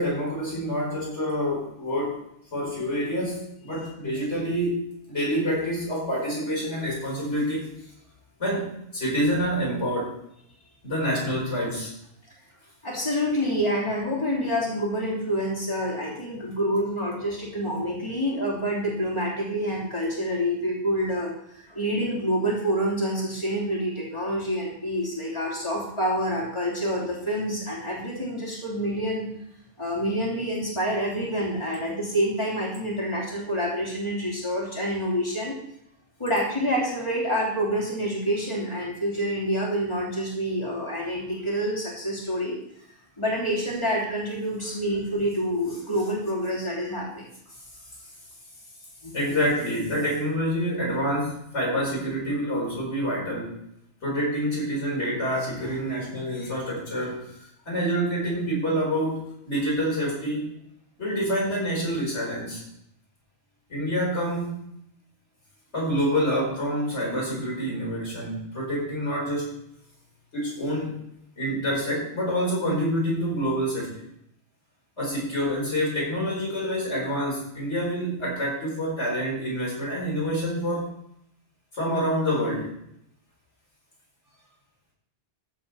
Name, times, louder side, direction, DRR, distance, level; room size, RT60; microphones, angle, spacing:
voice 1, 0.0-2.2 2.5-7.7 8.4-10.1 10.8-11.9 49.1-53.5 54.0-60.5 61.0-62.6 63.7-64.6 65.7-69.5 70.3-71.0 71.4-74.0 75.0-80.9 81.7-82.7, equal, 85° left, -4 dB, 5.3 m, -27 dB
voice 2, 12.8-29.3 29.8-35.6 36.2-42.6 43.2-47.3 49.0-49.4, equal, 25° left, -5 dB, 3.4 m, -27 dB
14.5 x 5.2 x 5.7 m, 0.76 s
omnidirectional pair, 1.2 m